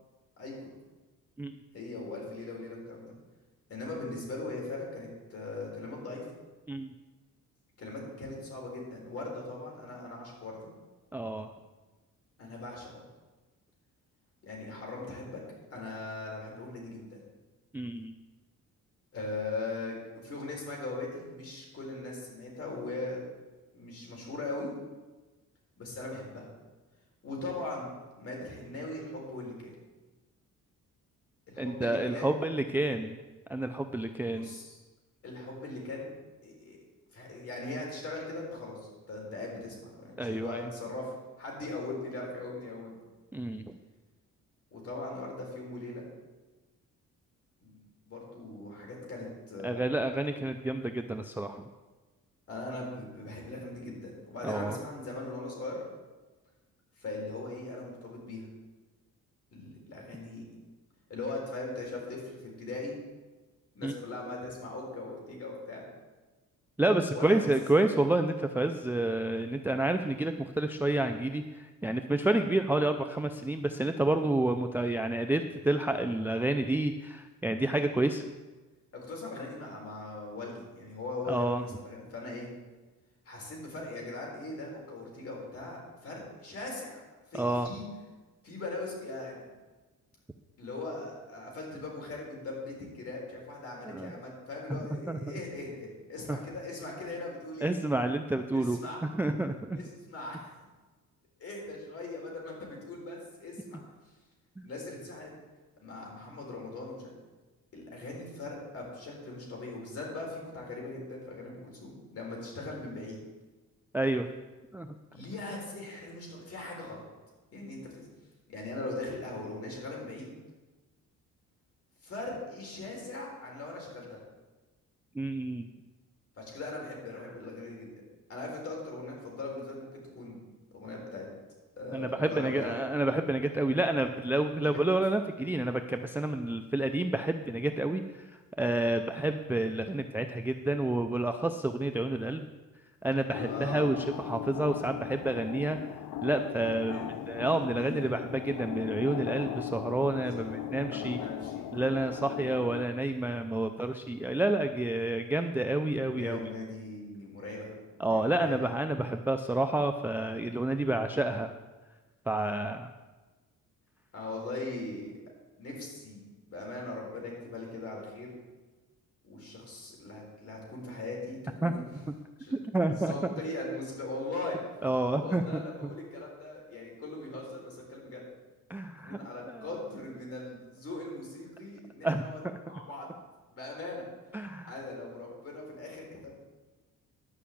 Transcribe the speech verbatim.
ايوه. مم. هي هو الف ليله وليله الكلام ده. انما بالنسبه له هي فعلا كانت آه، كلمات ضعيفه. مم. كلمات كانت صعبه جدا. ورده طبعا، انا انا عاشق ورده. اه. انا بعشق، يعني حرمت احبك، انا بحب الاغنيه دي جدا. مم. آه في اغنيه اسمها جواباتي، مش كل الناس سمعتها ومش مشهوره قوي، بس انا بحبها. وطبعا مات الحناوي، الحب واللي كان. انت الحب اللي الحب اللي كان. كان. انا الحب اللي كان. بص، الحب اللي كان، يعني هي هتشتغل كده، انت خلاص انت انت قاعد بتسمع، يعني مش ايوه، هتبقى ايوه. هتصرف حد يقومني، لا يقومني يقومني. مم. وطبعا ورده في يوم وليله، برضو حاجات كانت. اغاني اغاني كانت جامده جدا الصراحه. انا انا ب- بحب الاغاني دي جدا. وبعدين انا بسمعها اه. من زمان وانا صغير، فاللي هو ايه، انا مرتبط بيها. ال- الاغاني، اللي هو انت فاهم، انت شايف طفل في ابتدائي، الناس كلها مم. عماله تسمع اوكا واورتيجا وبتاع، لا بس وانا كويس بحس. كويس والله ان انت في عز آه، ان انت انا عارف ان جيلك مختلف شويه عن جيلي. يعني مش فرق كبير، حوالي اربع خمس سنين، بس ان انت برضو مت... يعني قدرت تلحق الاغاني دي. يعني دي حاجه كويسه. انا كنت بسمع الاغاني دي مع مع والدي، يعني هو هو اللي كان بيسمع اه. الاغاني، فانا ايه، حسيت بفرق يا جدعان. ايه ده، اوكا واورتيجا وبتاع، فرق شاسع في في اه. في بلاوي اسمي قاعد، اللي هو قفلت الباب وخارج قدام بيت الجيران، مش عارف واحده عملت لي عمل، فاهم اللي هو ايه ايه ايه، اسمع كده، اسمع كده، هنا بتقول ايه. اسمع اللي انت بتقوله. اسمع، اسمع، اهدى شويه، بدل ما انت بتقول بس اسمع. الناس اللي اتسحلت مع محمد رمضان ومش عارف، الاغاني فارقه بشكل مش طبيعي، وبالذات بقى في متعه غريبه جدا في اغاني ام كلثوم لما تشتغل من بعيد. ايوه. ليها سحر مش طبيعي، فيها حاجه غلط، يعني انت بتس... يعني انا لو داخل القهوه والاغنيه شغاله من بعيد، فرق شاسع عن لو انا شغلتها. امم. فعشان كده انا بحب انا بحب الاغاني دي جدا. انا عارف انت اكتر اغنيه مفضله بالنسبه لك ممكن تكون الاغنيه بتاعت انا آه، بحب ضرب نجاة نار. انا بحب نجاة قوي. لا انا لو لو لو انا في الجديد انا بك بس انا من في القديم بحب نجاة قوي. أه بحب الاغاني بتاعتها جدا، وبالاخص اغنيه عيون القلب. انا بحبها اه. وشبه حافظها وساعات بحب اغنيها. لا ف من اه من الاغاني اللي بحبها جدا، من عيون القلب سهرانه ما بتنامش. ما بتنامش. لا انا صاحيه ولا نايمه ما بقدرش. لا لا ج- جامده قوي قوي هي قوي. الاغنيه دي مرعبه، اه. يعني لا انا بح مرعبه. انا بحبها الصراحه، فالاغنيه دي بعشقها. ف اه والله، نفسي بامانه ربنا يكتبها لي كده على خير، والشخص اللي, هت... اللي هتكون في حياتي تكون ش- ذوقيا موسيقى، والله. اه. والله انا بقول الكلام ده يعني كله بيهزر، بس اتكلم بجد. تكون على قدر من الذوق الموسيقي ان احنا نقعد مع بعض بامانه. انا لو ربنا في الاخر كتب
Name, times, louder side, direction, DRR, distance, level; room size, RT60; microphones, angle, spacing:
voice 1, 0.4-0.7 1.7-3.1 3.7-6.2 7.8-10.7 12.4-13.0 14.4-15.4 15.7-17.2 19.1-23.2 23.7-24.7 25.8-26.5 27.2-29.7 31.5-32.4 34.3-34.8 35.2-36.1 36.4-36.8 37.1-38.8 39.1-43.0 44.7-46.0 47.6-47.8 48.1-49.9 52.5-55.8 57.0-58.5 59.5-60.5 61.1-63.0 63.7-65.9 67.1-67.5 78.9-82.5 83.2-87.0 87.3-87.8 88.4-89.5 90.6-97.7 98.5-99.0 99.7-100.5 101.4-103.8 104.6-105.3 105.8-107.1 107.7-113.2 115.1-117.0 117.5-118.1 118.5-120.3 122.0-124.2 126.4-127.9 128.3-130.4 130.7-131.3 131.8-132.7 134.6-134.8 143.4-143.9 146.7-148.1 150.4-151.7 155.9-158.7 164.1-165.1 165.6-168.3 169.2-171.8 172.4-172.5 173.0-174.6 175.2-178.2 179.0-182.4 182.7-183.1 183.5-184.0 184.7-186.3, left 2 dB, 45° left, -2 dB, 4.2 m, -40 dB
voice 2, 11.1-11.5 17.7-18.1 31.6-33.2 33.5-34.5 40.2-40.7 43.3-43.7 49.6-51.7 54.4-54.8 63.8-63.9 66.8-78.3 81.3-81.6 87.3-87.7 93.8-94.1 94.7-94.8 95.1-95.2 96.3-96.4 97.6-98.8 99.1-99.8 104.6-104.7 113.9-114.3 114.7-114.9 125.2-125.7 131.9-138.3 138.6-142.4 143.0-145.8 146.2-151.2 151.7-156.4 158.0-161.5 162.3-162.9 171.6-171.7 172.5-173.3 174.8-175.9 178.7-179.2 179.5-179.6 182.0-182.3 184.3-184.8, right 2 dB, 5° right, 7 dB, 0.4 m, -29 dB
sound 1, 143.3-152.8, left 12 dB, 75° left, 0.5 m, -38 dB
11.5 x 5.7 x 8.5 m, 1.2 s
cardioid pair, 140°, 32 cm